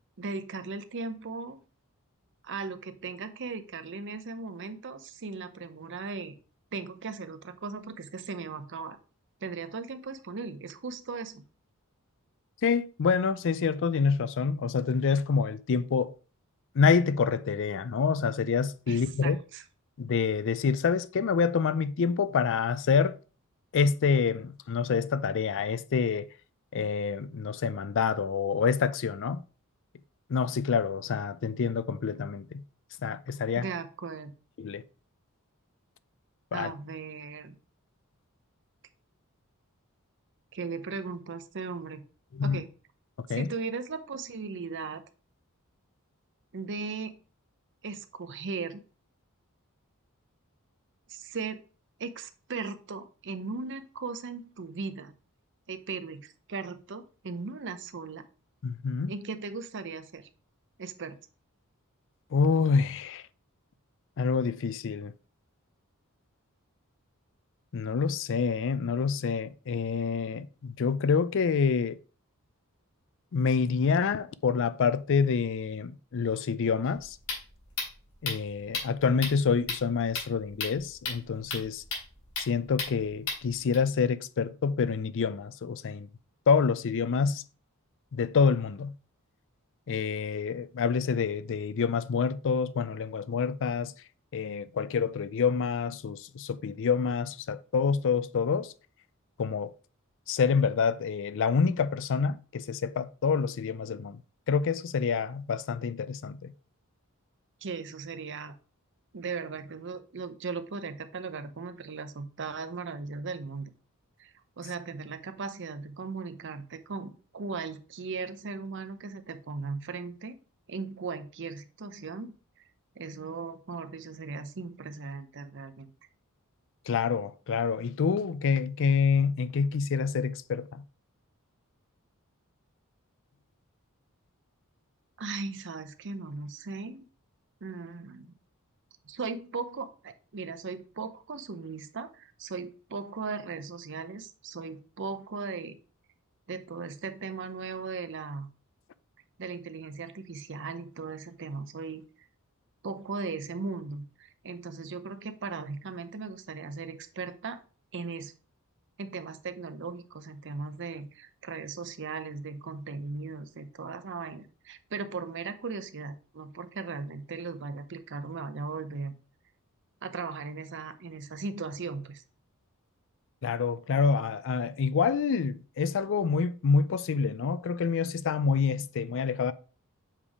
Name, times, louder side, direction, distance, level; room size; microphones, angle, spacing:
voice 1, 0.2-1.6 2.4-6.4 6.7-9.0 9.4-11.4 18.9-19.6 33.6-34.3 36.5-37.5 40.5-42.0 42.4-42.7 43.3-45.0 46.5-47.1 47.8-48.8 51.1-51.6 52.0-55.1 55.7-58.2 59.1-60.3 60.8-61.2 107.6-108.6 109.1-113.7 114.2-114.3 114.6-120.4 120.7-122.3 123.0-125.9 135.2-137.0 137.6-138.3 139.1-145.8 146.5-148.5 149.4-152.0 152.8-157.6 157.9-158.3 159.0-169.1 170.0-172.2, right 4 dB, 55° right, 0.7 m, -37 dB
voice 2, 12.6-16.1 16.8-19.4 20.0-23.2 23.7-26.3 26.7-29.4 30.3-32.6 33.0-33.7 34.6-34.8 36.5-36.7 42.3-42.6 43.3-43.5 58.6-59.1 62.3-63.2 64.2-65.1 67.7-72.0 73.3-77.2 78.2-81.8 82.4-86.1 86.5-87.4 88.1-88.9 89.9-93.9 94.3-98.7 99.4-99.7 100.3-104.2 104.5-106.5 126.9-130.7 173.4-179.5, left 5 dB, 60° left, 0.4 m, -27 dB
sound 1, 76.8-83.8, left 4 dB, 85° left, 3.6 m, -37 dB
7.4 x 3.5 x 4.7 m
head